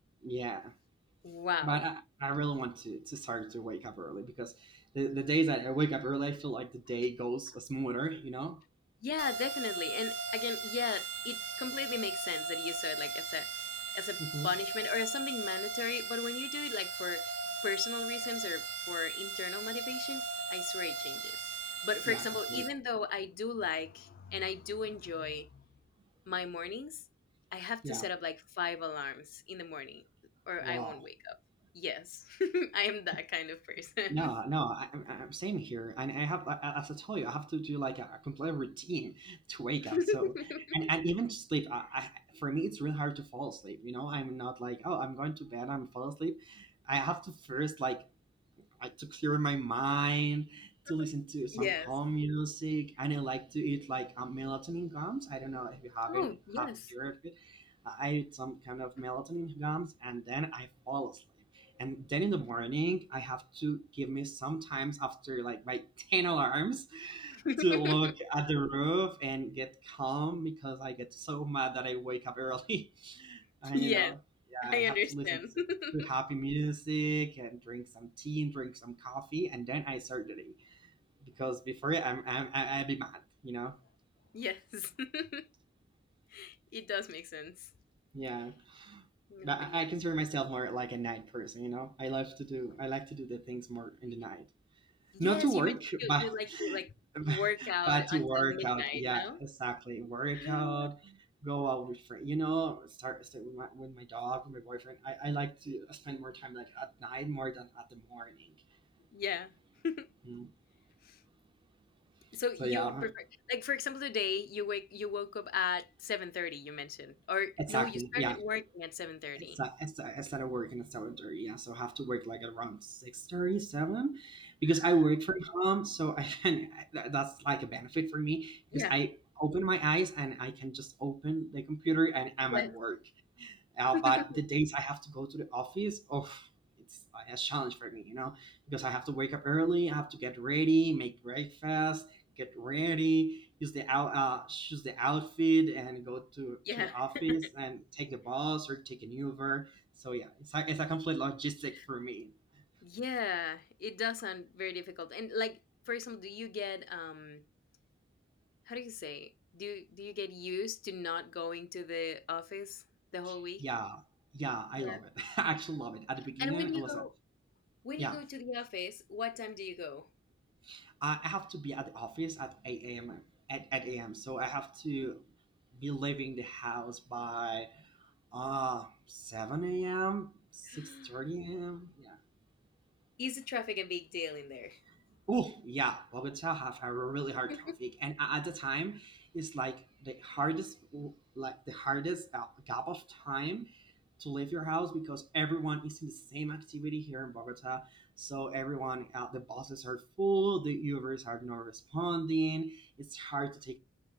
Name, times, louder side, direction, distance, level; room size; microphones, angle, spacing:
voice 1, 0.2-0.7 1.6-8.6 14.2-14.5 22.1-22.2 22.5-22.6 27.8-28.1 30.6-31.0 34.1-40.3 40.7-48.1 48.8-56.3 56.6-61.2 61.5-74.1 74.5-75.2 75.9-80.8 81.2-83.8 88.1-89.0 89.4-94.5 95.2-96.8 97.1-108.5 110.3-110.5 112.6-113.1 117.7-118.4 119.4-129.1 129.4-133.0 133.4-136.5 137.1-152.3 163.6-164.0 164.3-167.0 168.0-168.2 170.7-173.2 173.5-175.2 175.7-177.9 178.3-182.2 185.3-193.8 194.2-203.8, right 3 dB, 25° right, 0.5 m, -35 dB
voice 2, 1.2-1.8 9.0-13.7 13.9-17.3 17.6-20.2 20.5-21.4 21.8-25.7 26.3-27.0 27.5-30.0 30.5-31.4 31.7-34.3 39.9-40.8 50.9-51.0 51.5-51.9 56.1-56.8 67.3-68.1 73.7-74.2 74.6-76.1 84.3-85.5 86.3-87.6 89.3-89.9 95.1-96.9 97.3-99.4 100.3-100.9 109.1-109.5 109.8-110.1 112.3-119.6 128.7-129.0 132.5-132.7 133.9-134.4 146.7-147.4 152.8-155.6 155.9-157.4 158.7-162.8 163.1-163.6 164.8-165.0 166.4-167.1 167.8-170.1 180.7-181.2 183.2-184.8 187.5-187.8, left 6 dB, 50° left, 0.4 m, -37 dB
sound 1, 9.2-22.7, right 5 dB, 80° right, 0.8 m, -38 dB
5.2 x 4.6 x 2.2 m
head